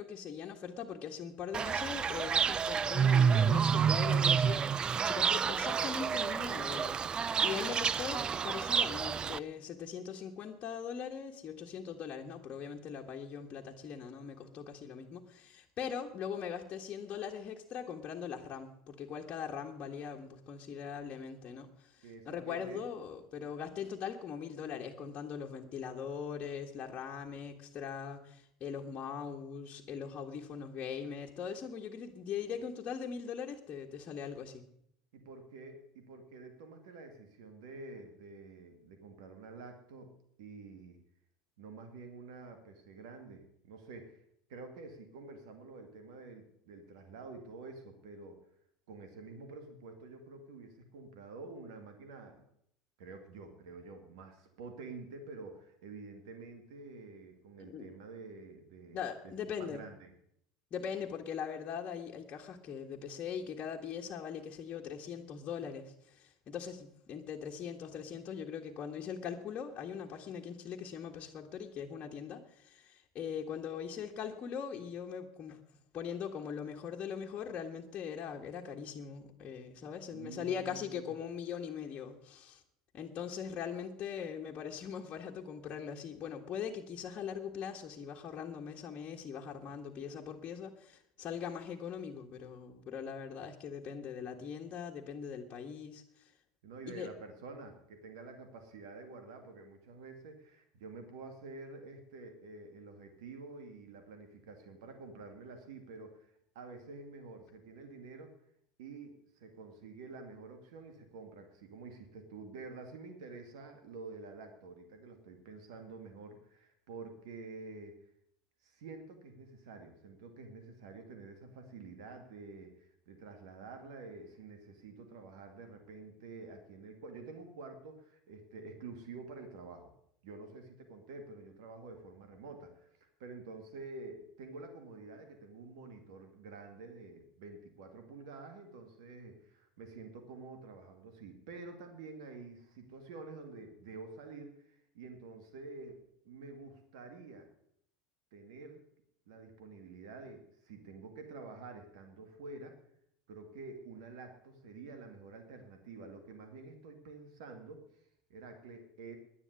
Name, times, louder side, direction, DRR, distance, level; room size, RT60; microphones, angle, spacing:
voice 1, 0.0-34.6 57.6-57.9 58.9-59.8 60.7-75.6 75.9-82.6 82.9-96.3 96.8-97.1, left 7 dB, 40° left, -1 dB, 1.7 m, -41 dB
Fowl / Bird, 1.5-9.4, right 7 dB, 30° right, 0.5 m, -29 dB
voice 2, 22.0-22.9 35.1-40.1 40.4-41.0 41.6-44.2 44.5-48.4 48.9-52.4 53.0-60.1 80.1-81.1 96.6-108.4 108.8-118.0 118.6-129.9 130.2-146.0 146.2-147.5 148.3-148.8 149.3-152.8 153.3-158.0 158.3-159.2, right 3 dB, 75° right, 6 dB, 2.2 m, -49 dB
11.0 x 10.0 x 9.6 m, 0.70 s
hypercardioid pair, 85°, 3 cm